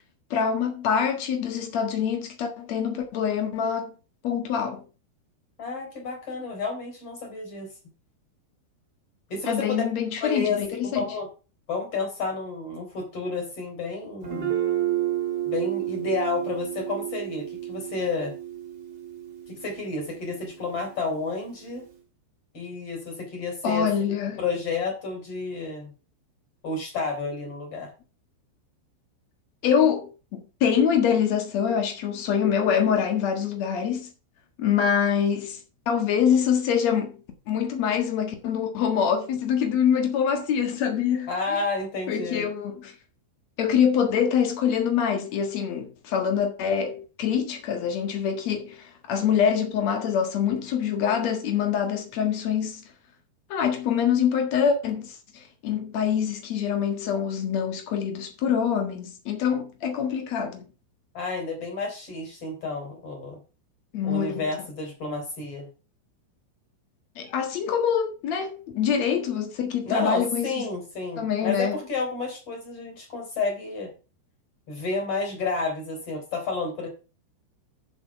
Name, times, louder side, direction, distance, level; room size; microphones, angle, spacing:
voice 1, 0.3-3.9 4.2-4.8 9.5-11.0 23.6-24.4 29.6-34.1 34.6-37.2 37.5-41.6 42.1-42.9 43.6-52.8 53.5-60.7 63.9-64.5 67.1-70.7 71.2-71.8, left 7 dB, 85° left, 1.5 m, -25 dB
voice 2, 5.6-7.7 9.3-9.8 10.2-11.3 11.7-14.5 15.5-18.3 19.5-21.8 22.5-24.1 24.4-25.9 26.6-27.9 41.3-42.5 61.1-63.4 64.0-65.7 69.8-73.9 74.7-76.9, left 4 dB, 30° left, 4.4 m, -31 dB
Guitar, 14.2-21.9, right 12 dB, 25° right, 2.2 m, -31 dB
8.8 x 7.4 x 5.7 m
omnidirectional pair, 5.9 m